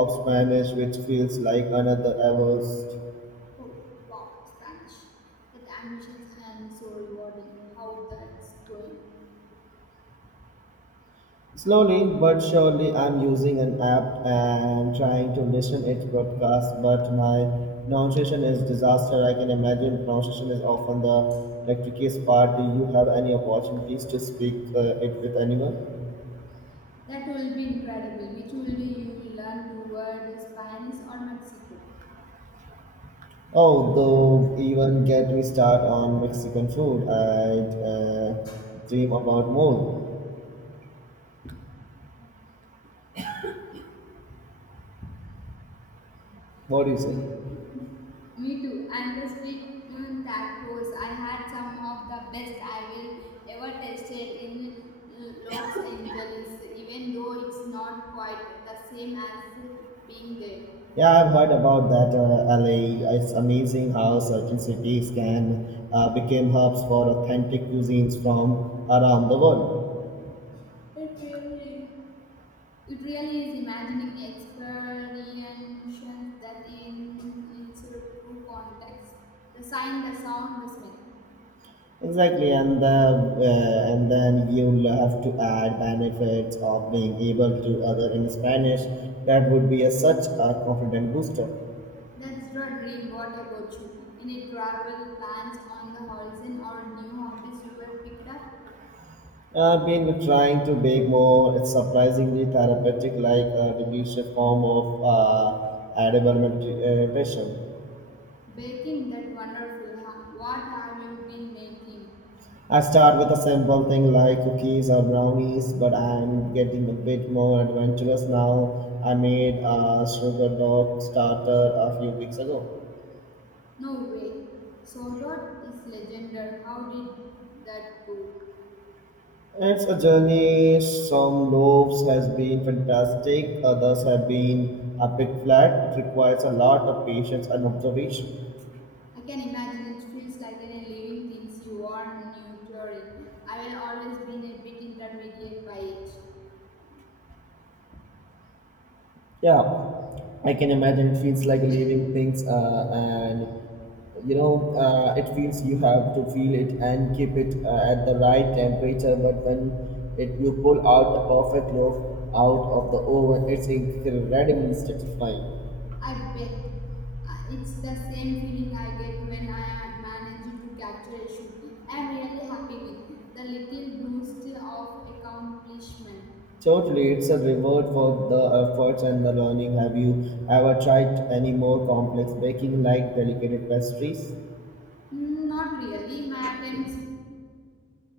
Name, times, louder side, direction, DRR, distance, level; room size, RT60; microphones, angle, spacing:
voice 1, 0.0-2.7 11.6-17.6 17.9-21.3 21.6-25.8 33.5-38.4 38.9-39.9 43.1-43.9 46.7-47.1 55.5-56.2 61.0-65.7 65.9-69.7 82.0-88.9 89.2-91.6 98.9-99.0 99.5-105.5 105.9-107.6 112.7-118.7 119.0-122.7 127.6-127.7 129.5-138.2 149.4-149.7 150.4-153.5 154.1-159.8 160.1-162.0 162.3-164.8 165.2-165.4 176.6-184.2, right 1 dB, 35° right, 6 dB, 1.4 m, -21 dB
voice 2, 4.6-5.0 5.5-7.5 7.8-8.3 8.7-9.0 27.1-31.4 38.5-38.6 41.4-41.6 47.0-47.2 47.5-47.8 48.4-49.6 49.9-53.1 53.5-54.7 55.1-59.7 60.1-60.6 71.0-71.9 72.9-78.9 79.5-81.0 92.2-93.9 94.2-98.4 108.5-112.1 123.8-124.3 124.9-127.1 127.6-128.3 139.1-146.1 151.7-151.8 166.0-166.5 167.3-176.3 185.1-187.0, left 1 dB, 20° left, -1 dB, 2.4 m, -35 dB
sound 1, 156.7-169.8, left 1 dB, 10° right, 7.0 m, -35 dB
24.0 x 16.5 x 7.5 m, 2.1 s
head